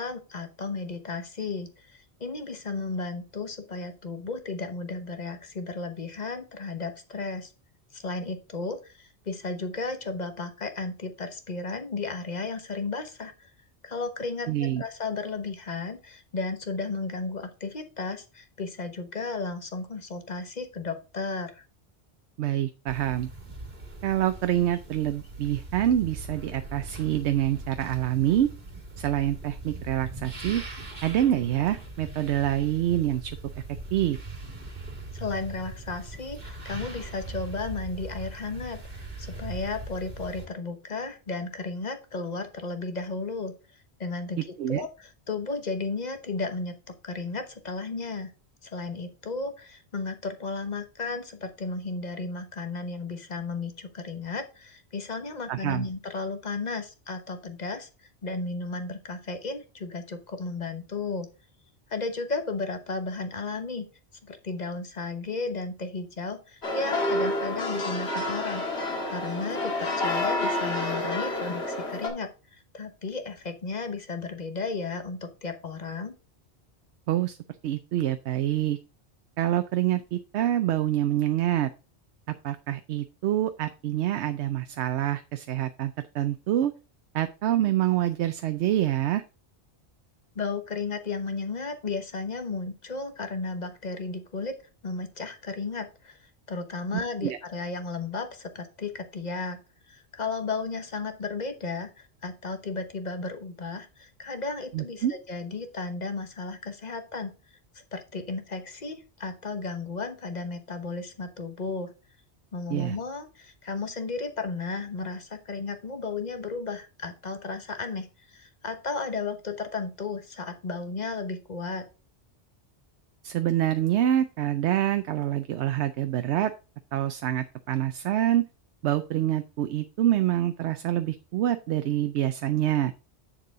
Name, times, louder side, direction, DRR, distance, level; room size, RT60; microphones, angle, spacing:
voice 1, 0.0-7.5 7.9-13.5 13.8-21.6 35.1-48.3 48.6-61.3 61.9-63.9 64.2-68.6 69.1-76.2 90.3-94.6 94.8-99.6 99.9-107.3 107.9-111.9 112.5-121.9, left 3 dB, 40° left, 7 dB, 1.0 m, -34 dB
voice 2, 14.5-14.8 22.4-23.3 24.0-28.5 29.0-30.6 31.0-33.4 33.9-34.2 44.6-44.8 55.5-55.9 77.1-77.4 77.6-78.8 79.4-81.7 82.4-86.7 87.1-89.2 97.2-97.4 104.7-105.1 112.7-112.9 123.2-126.5 126.9-128.4 128.8-132.9, right 12 dB, 85° right, 10 dB, 0.9 m, -26 dB
sound 1, 22.9-40.5, right 2 dB, 55° right, 2.0 m, -40 dB
sound 2, 66.6-72.1, left 1 dB, 70° left, 2.0 m, -29 dB
7.5 x 6.6 x 3.6 m, 0.32 s
omnidirectional pair, 1.1 m